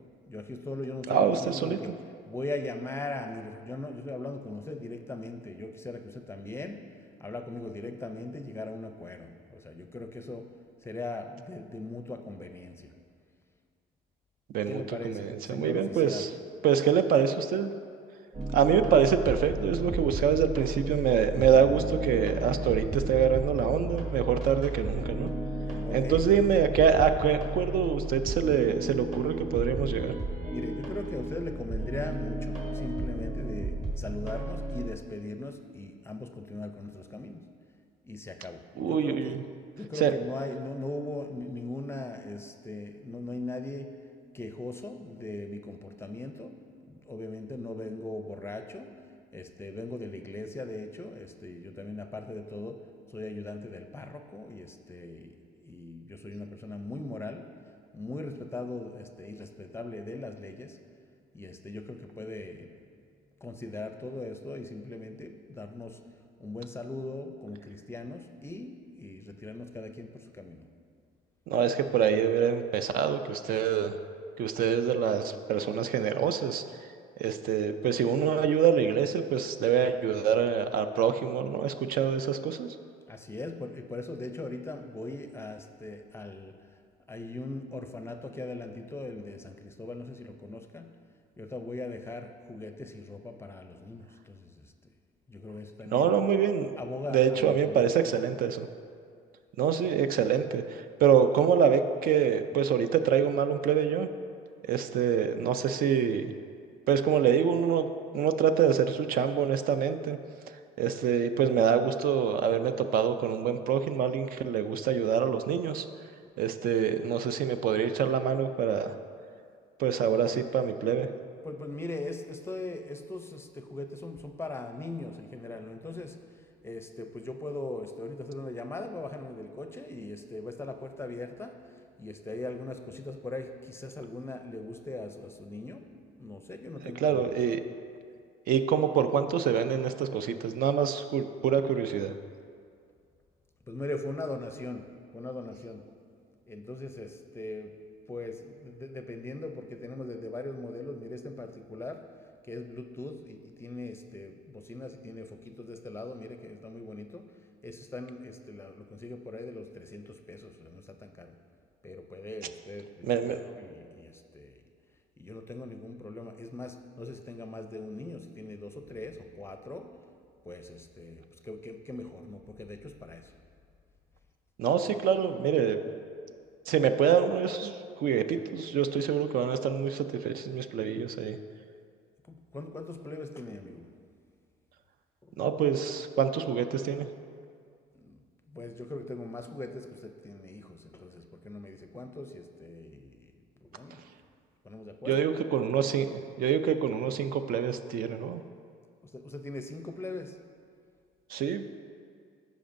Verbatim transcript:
Yo aquí solo, yo no estoy... Ah, usted solito. Voy a llamar a mi... Yo, no, yo estoy hablando con usted directamente. Yo quisiera que usted también hablara conmigo directamente y llegar a un acuerdo. O sea, yo creo que eso sería de, de mutua conveniencia. De mutua conveniencia. Muy bien, pues, pues, ¿qué le parece a usted? A mí me parece perfecto, es lo que buscaba desde el principio. Me, me da gusto que hasta ahorita esté agarrando la onda, mejor tarde que nunca, ¿no? Okay. Entonces dime, ¿a qué, a qué acuerdo a usted se le, se le ocurre que podríamos llegar? Mire, yo creo que a usted le convendría mucho simplemente de saludarnos y despedirnos y ambos continuar con nuestros caminos. Y se acabó. Uy, yo creo, uy, uy. Yo creo sí. que no, hay, no, no hubo ninguna, este, no, no hay nadie quejoso de mi comportamiento. Obviamente no vengo borracho, este, vengo de la iglesia, de hecho, este, yo también aparte de todo soy ayudante del párroco y, este, y yo soy una persona muy moral, muy respetado este, y respetable de las leyes y este, yo creo que puede considerar todo esto y simplemente darnos un buen saludo como cristianos y, y retirarnos cada quien por su camino. No, es que por ahí hubiera empezado que usted, que usted es de las personas generosas. Este, pues si uno ayuda a la iglesia, pues debe ayudar al prójimo, ¿no? ¿Ha escuchado esas cosas? Así es, por, y por eso de hecho ahorita voy a este, al, hay un orfanato aquí adelantito, el de San Cristóbal, no sé si lo conozcan, y ahorita voy a dejar juguetes y ropa para los niños, entonces este, yo creo que eso también... No, no, muy bien, aboga, de hecho a mí me parece excelente eso. No, sí, excelente, pero ¿cómo la ve que, pues ahorita traigo mal un plebe yo? Este, no sé si... Pues como le digo, uno, uno trata de hacer su chamba honestamente. Este, pues me da gusto haberme topado con un buen prójimo, alguien que le gusta ayudar a los niños. Este, no sé si me podría echar la mano para, pues ahora sí, para mi plebe. Pues, pues mire, es, esto de, estos este, juguetes son, son para niños en general, ¿no? Entonces, este, pues yo puedo este, ahorita hacer una llamada, voy a bajarme del coche y este, va a estar la puerta abierta y este, hay algunas cositas por ahí, quizás alguna le guste a, a su niño. No sé, yo no tengo... Claro, eh, ¿y cómo por cuánto se venden estas cositas? Nada más pura curiosidad. Pues mire, fue una donación, fue una donación. Entonces, este, pues, de, dependiendo, porque tenemos desde varios modelos, mire este en particular, que es Bluetooth y, y tiene este, bocinas y tiene foquitos de este lado, mire que está muy bonito. Eso están, este, la, lo consiguen por ahí de los trescientos pesos, no está tan caro, pero puede usted... Me, me... Yo no tengo ningún problema, es más, no sé si tenga más de un niño, si tiene dos o tres o cuatro, pues, este, pues qué, qué, qué mejor, ¿no? Porque de hecho es para eso. No, sí, claro, mire, si me puede dar uno de esos juguetitos, yo estoy seguro que van a estar muy satisfechos mis plebillos ahí. ¿Cuántos plebes tiene, amigo? No, pues, ¿cuántos juguetes tiene? Pues yo creo que tengo más juguetes que usted tiene hijos, entonces, ¿por qué no me dice cuántos? Y este, pues, bueno. Yo digo que con unos yo digo que con unos cinco plebes tiene, ¿no? ¿Usted, usted tiene cinco plebes? Sí.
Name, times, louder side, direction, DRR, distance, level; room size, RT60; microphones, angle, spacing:
voice 1, 0.3-1.9 2.3-6.8 7.2-10.4 10.8-12.9 14.7-16.3 25.6-26.2 30.5-37.4 38.0-39.4 39.8-43.9 44.3-46.6 46.9-48.9 49.3-52.8 53.1-55.4 55.6-57.5 57.9-60.8 61.3-62.8 63.4-66.0 66.4-70.7 83.1-86.5 87.1-90.9 91.4-94.7 95.3-96.1 96.8-97.9 121.0-121.1 121.4-126.2 126.6-131.6 132.0-135.8 136.2-137.3 143.7-144.9 145.1-145.8 146.5-147.7 148.1-152.0 152.4-157.2 157.6-161.3 161.8-164.6 165.2-169.9 170.5-173.3 182.3-183.9 185.2-185.3 187.9-193.3 193.6-194.0 194.6-195.2 199.0-200.4, left 2 dB, 15° left, 6 dB, 0.5 m, -40 dB
voice 2, 1.1-1.8 14.5-16.3 16.6-17.7 18.5-25.3 25.9-30.1 38.8-39.4 40.0-40.1 71.5-73.9 74.4-76.6 77.2-82.7 95.9-96.7 97.1-98.7 99.6-104.1 104.7-106.3 106.9-107.9 108.1-110.2 110.8-115.9 116.4-118.9 119.8-121.1 137.0-137.6 138.5-142.1 163.1-163.4 174.6-175.8 176.7-181.4 185.4-187.1 195.1-198.4 201.3-201.6, right 8 dB, 60° right, 10 dB, 0.4 m, -26 dB
sound 1, 18.3-34.9, right 1 dB, 45° right, 1.9 m, -34 dB
13.5 x 5.1 x 2.6 m, 2.2 s
cardioid pair, 110°, 17 cm